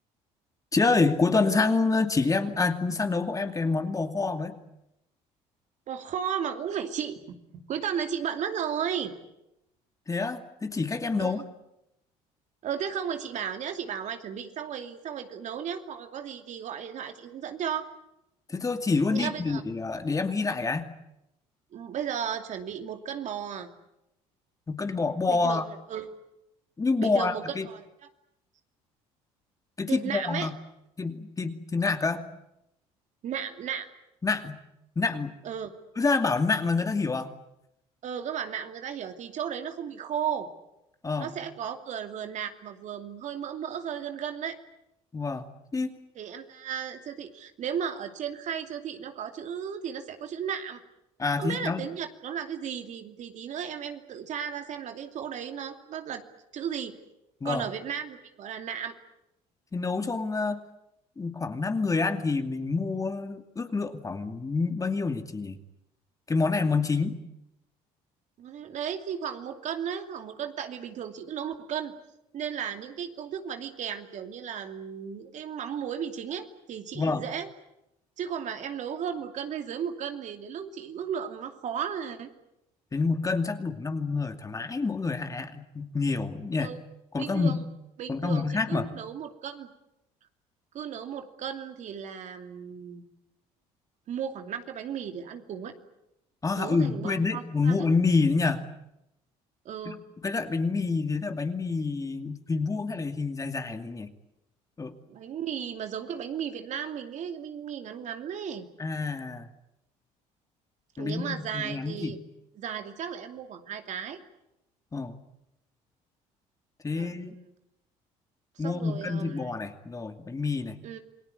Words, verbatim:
Chị ơi, cuối tuần sang chỉ em à sang nấu hộ em cái món bò kho với. Bò kho mà cũng phải chị. Cuối tuần là chị bận mất rồi. Thế á, thế chỉ cách em nấu. Ừ. Ừ, thế không thì chị bảo nhá, chị bảo mày chuẩn bị xong rồi xong rồi tự nấu nhá, hoặc là có gì thì gọi điện thoại chị hướng dẫn cho. Thế thôi chỉ luôn đi Nhá, bây giờ để, ờ, để em ghi lại cái. ừ, bây giờ chuẩn bị một cân bò. Một cân bò Bình bò thường ừ, nhưng bình bò thường một cân cái bò chắc cái thịt thịt nạm bò ấy. thịt thịt thịt nạc á, Nạm nạm. nặng nặng. Ừ. Cứ ra bảo nặng là người ta hiểu à? Ừ, các bạn nạm người ta hiểu thì chỗ đấy nó không bị khô. Nó Ờ, sẽ có vừa vừa nạc mà vừa hơi mỡ mỡ hơi gân gân đấy. wow. Thì Thì em ra siêu thị, nếu mà ở trên khay siêu thị nó có chữ thì nó sẽ có chữ nạm. à Không thì biết là tiếng nó Nhật nó là cái gì thì thì tí nữa em em tự tra ra xem là cái chỗ đấy nó nó là chữ gì. Còn ở vâng. Việt Nam thì mình gọi là nạm. Thì nấu cho ờ, khoảng năm người ăn thì mình mua ước lượng khoảng bao nhiêu nhỉ chị nhỉ? Cái món này là món chính. Đấy thì khoảng một cân đấy, khoảng một cân, tại vì bình thường chị cứ nấu một cân, nên là những cái công thức mà đi kèm kiểu như là những cái mắm muối mì chính ấy thì chị Vâng. dễ. Chứ còn mà em nấu hơn một cân hay dưới một cân thì đến lúc chị ước lượng nó khó này. Thế nên một cân chắc đủ năm người thoải mái, mỗi người hạ hạ nhiều nhỉ. Ừ, Còn bình các thường bình còn các thường món chị khác mà. cứ nấu một cân, cứ nấu một cân thì là mua khoảng năm cái bánh mì để ăn cùng ấy, À, ừ, nấu thành bò quên đấy, kho còn ăn mua ấy. bánh mì đấy nhỉ. Ừ. Cái loại bánh mì thế là bánh mì hình vuông hay là hình dài dài gì nhỉ? Ừ. Bánh mì mà giống cái bánh mì Việt Nam mình ấy, cái bánh mì ngắn ngắn ấy. À, cái Nếu bánh mà mì dài ngắn thì thì dài thì chắc là em mua khoảng hai cái. ờ thế Ừ. mua Xong một rồi cân thịt bò này rồi bánh mì này. ừ.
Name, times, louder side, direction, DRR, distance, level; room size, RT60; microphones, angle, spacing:
voice 1, 0.7-4.5 10.1-11.4 18.5-20.9 24.7-25.7 26.8-27.7 29.8-30.5 31.0-32.2 34.2-34.6 35.0-35.4 36.0-37.3 41.0-41.3 45.1-45.4 45.7-45.9 51.2-51.8 57.4-57.6 59.7-60.6 61.2-65.6 66.3-67.2 76.9-77.2 82.9-86.7 87.1-87.6 88.1-88.9 96.4-98.6 99.9-100.0 100.2-104.1 104.8-104.9 108.8-109.5 111.0-112.2 114.9-115.2 116.8-117.3 118.6-120.8, left 4 dB, 25° left, 7 dB, 2.5 m, -27 dB
voice 2, 5.9-9.1 11.2-11.5 12.6-17.9 19.1-19.6 21.7-23.7 25.3-26.2 27.0-27.9 29.9-30.5 33.2-33.9 35.4-35.7 38.0-40.5 41.2-44.6 46.1-50.8 51.4-56.2 56.5-56.9 57.4-58.9 68.4-71.9 72.3-77.5 78.2-82.3 86.6-86.8 87.2-87.6 88.0-89.7 90.7-93.0 94.1-95.7 96.6-97.9 99.6-100.0 105.1-108.7 111.0-112.2 112.5-114.2 117.0-117.5 118.6-119.5 120.8-121.0, right 8 dB, 60° right, 6 dB, 2.7 m, -35 dB
28.0 x 19.0 x 9.6 m, 0.86 s
supercardioid pair, 85°, 14 cm